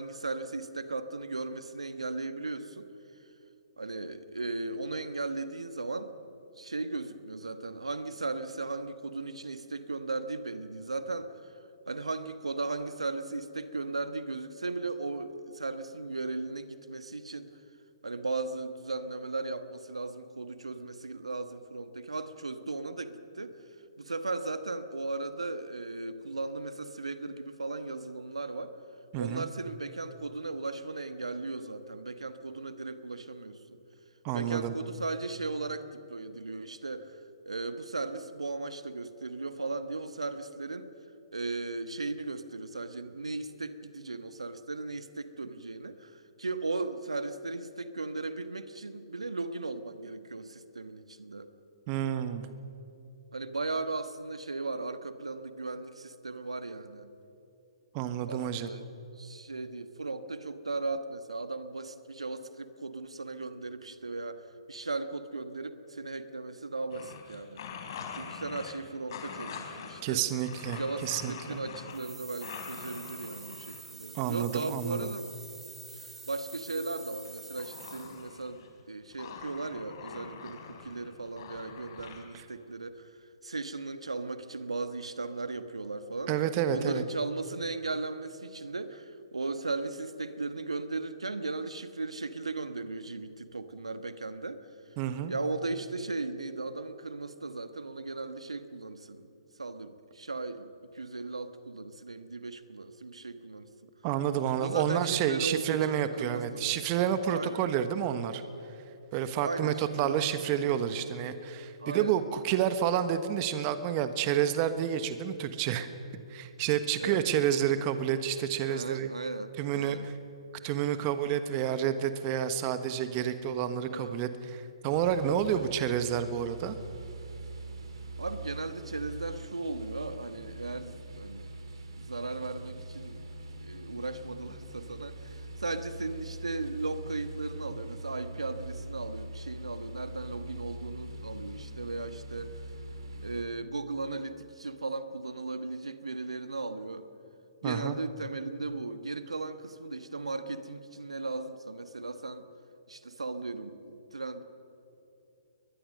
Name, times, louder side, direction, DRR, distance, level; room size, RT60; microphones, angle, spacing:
voice 1, 0.0-2.9 3.8-6.1 6.6-11.3 11.9-17.5 18.0-23.6 24.0-28.7 29.2-33.8 34.3-37.2 37.4-40.9 41.3-51.5 53.3-57.1 58.3-58.8 59.2-64.4 64.7-67.6 68.1-70.2 70.7-75.3 75.9-83.1 83.4-86.3 86.7-94.6 95.3-99.3 99.6-103.7 104.5-106.8 107.3-107.7 109.4-110.8 111.8-112.1 117.0-117.2 118.6-120.1 123.9-124.2 125.5-125.7 127.4-127.5 128.2-131.5 132.0-133.2 133.6-142.5 143.2-147.1 147.6-152.5 152.9-154.4, right 3 dB, 80° right, 11 dB, 1.3 m, -37 dB
voice 2, 29.1-29.5 34.2-34.7 51.9-52.5 57.9-58.7 70.0-71.6 74.1-75.1 86.3-87.0 95.0-95.3 104.0-108.4 109.1-115.9 116.3-119.1 119.6-120.2 120.6-126.7 147.6-148.0, right 9 dB, 35° right, 11 dB, 1.3 m, -29 dB
sound 1, 66.9-68.7 69.1-70.0 70.4-72.1 72.4-73.8 77.2-78.8 79.1-82.2, left 6 dB, 50° left, 3.9 m, -44 dB
sound 2, 71.9-78.3, right 4 dB, 10° right, 4.2 m, -47 dB
sound 3, 124.9-143.4, right 2 dB, 65° right, 2.9 m, -42 dB
22.0 x 20.5 x 6.6 m, 2.9 s
figure-of-eight pair, 130°, 3 cm